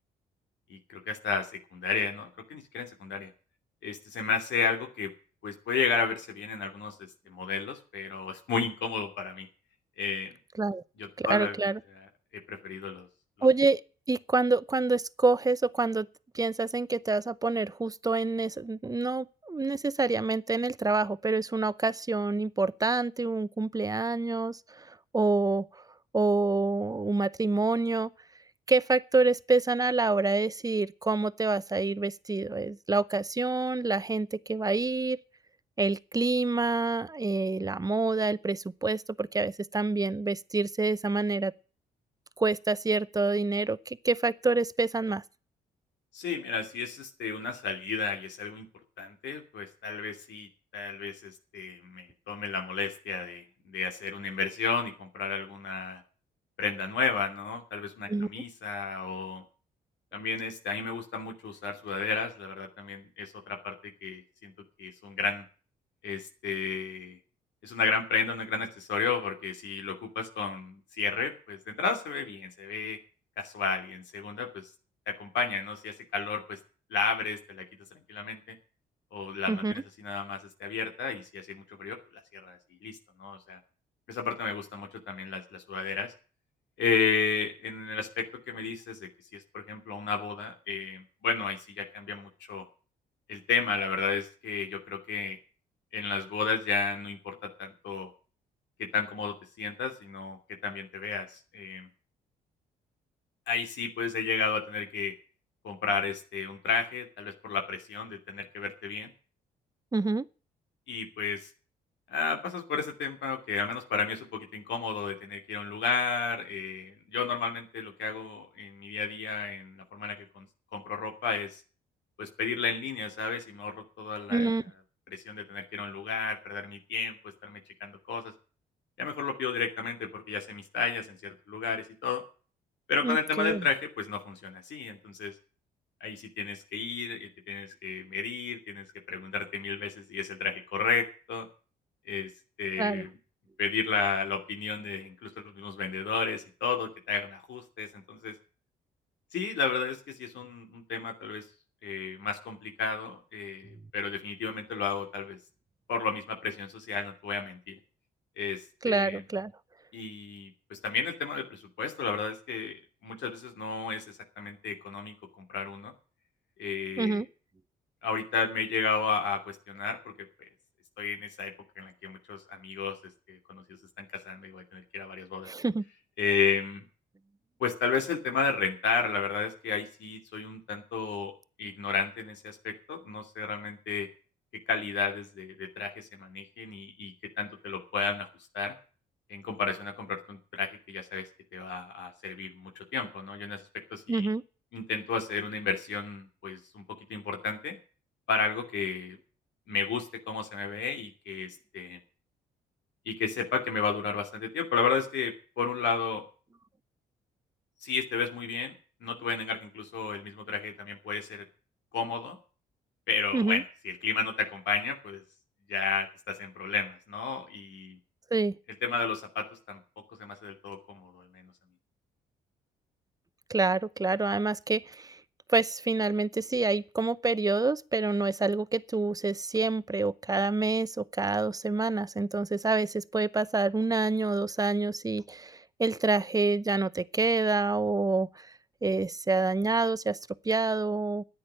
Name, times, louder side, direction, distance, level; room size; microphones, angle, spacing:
voice 1, 0.7-3.3 3.8-5.1 5.4-6.9 7.3-9.5 10.0-10.3 11.0-11.5 12.5-13.1 46.1-48.6 49.0-50.5 50.7-56.0 56.6-59.4 60.1-63.8 64.0-64.5 64.8-65.4 66.0-67.2 67.6-73.0 73.4-74.6 75.1-76.6 76.9-77.6 78.1-78.6 79.1-82.0 82.4-83.6 84.1-86.1 86.8-92.6 93.3-95.4 95.9-98.1 98.8-101.9 103.5-105.1 105.6-109.1 110.9-111.5 112.1-120.5 120.7-121.6 122.2-124.5 125.1-127.2 127.4-128.3 129.0-132.2 132.9-135.3 136.0-141.5 142.1-142.3 142.6-143.1 143.6-148.3 149.3-151.4 151.8-155.4 155.9-157.8 158.4-159.2 159.9-164.0 164.4-165.9 166.6-167.2 168.0-170.5 171.0-173.0 173.3-173.6 174.0-175.5 176.2-176.8 177.6-181.3 181.6-184.1 184.7-188.3 188.5-188.7 189.3-191.3 191.5-193.6 193.9-194.3 194.7-196.8 197.1-197.8 198.3-199.2 199.7-202.0 203.1-206.2 207.8-208.7 209.0-211.4 211.9-212.4 213.1-215.2 215.7-218.0 218.8-219.8 220.2-221.5, left 5 dB, 70° left, 2.8 m, -32 dB
voice 2, 11.2-11.8 13.4-13.8 14.1-16.1 16.3-25.8 26.1-28.1 28.7-35.2 35.8-41.5 42.4-45.2 58.1-58.3 79.5-79.7 109.9-110.3 124.3-124.6 133.0-133.7 142.8-143.0 158.8-159.5 167.0-167.3 175.4-175.8 194.1-194.4 213.3-213.6 218.3-218.5 223.5-225.2 225.5-238.5 238.8-240.2 240.4-241.2, right 3 dB, 20° right, 0.8 m, -27 dB
10.5 x 8.7 x 10.0 m
supercardioid pair, 55°, 19 cm